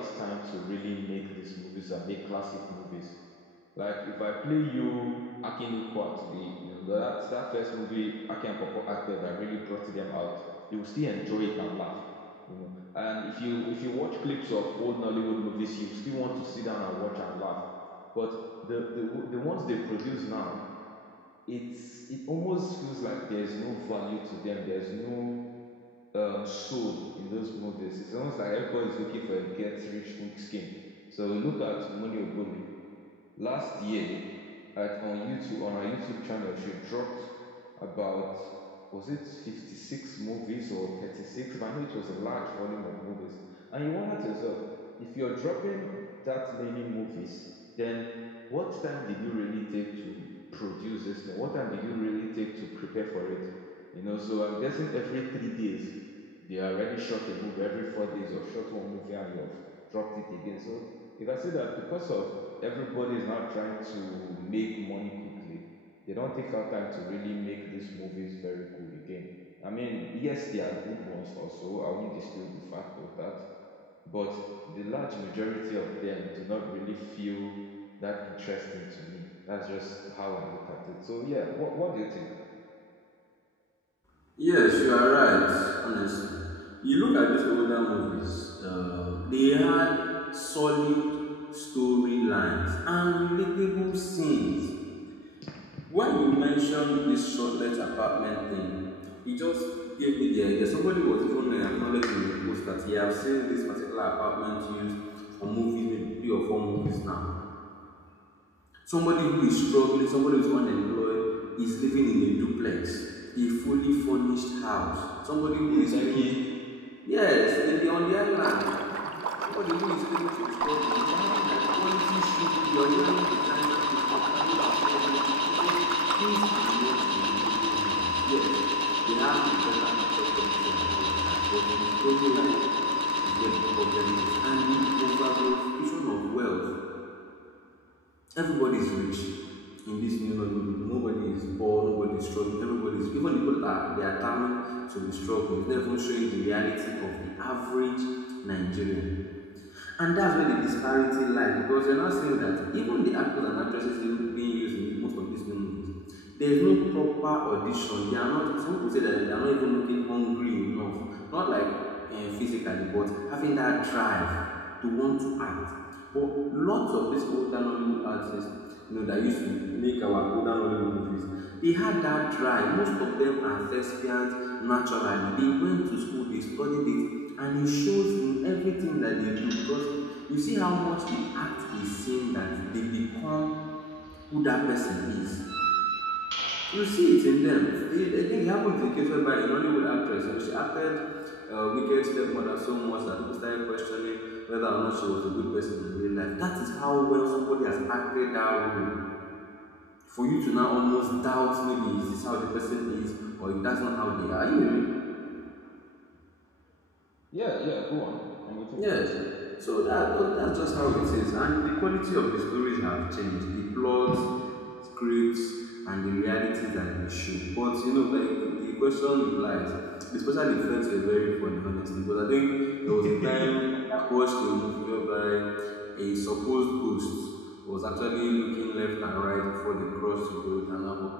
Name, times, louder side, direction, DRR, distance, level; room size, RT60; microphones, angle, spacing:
voice 1, 0.0-3.1 3.8-5.1 5.4-10.3 10.7-11.9 12.5-12.7 12.9-17.6 18.1-18.3 18.6-20.6 21.5-25.4 26.1-30.7 31.1-32.6 33.4-34.2 34.8-37.3 37.8-38.5 38.9-44.5 45.0-47.4 47.8-48.0 48.5-50.3 50.5-53.4 53.9-55.9 56.4-59.5 59.9-60.8 61.2-62.3 62.6-65.6 66.1-69.2 69.6-73.3 74.1-74.4 74.6-77.5 78.0-82.3 95.4-95.5 115.7-116.4 207.3-208.2 208.5-208.8 214.1-214.2, left 1 dB, 35° left, -2 dB, 0.4 m, -34 dB
voice 2, 84.4-86.4 86.8-90.0 90.3-91.1 91.5-94.6 95.9-98.7 99.2-104.9 105.4-107.2 108.9-111.3 111.6-113.0 113.3-116.3 117.1-118.7 119.4-125.2 125.5-125.8 126.2-127.9 128.3-128.5 129.0-132.6 133.2-136.6 138.4-139.2 139.9-144.6 144.9-148.0 148.4-149.1 149.7-155.7 156.4-161.7 162.1-164.3 164.8-165.5 166.1-168.5 168.9-174.3 174.6-177.0 177.4-179.9 180.3-183.6 184.3-185.4 186.7-191.0 191.5-194.2 194.5-198.9 200.1-203.1 203.4-204.9 208.8-209.2 209.6-214.1 215.0-215.5 215.9-219.7 220.1-222.5 222.8-223.6 223.9-225.5 225.9-227.3 227.7-231.1, equal, 15° left, -3 dB, 0.8 m, -27 dB
Liquid, 118.4-128.3, right 5 dB, 80° right, 0.4 m, -33 dB
sound 1, 120.6-135.5, left 2 dB, 25° right, 0.6 m, -27 dB
sound 2, 179.4-180.1 180.4-183.8 184.0-186.9, right 6 dB, 60° right, 1.5 m, -34 dB
9.6 x 6.9 x 2.4 m, 2.7 s
head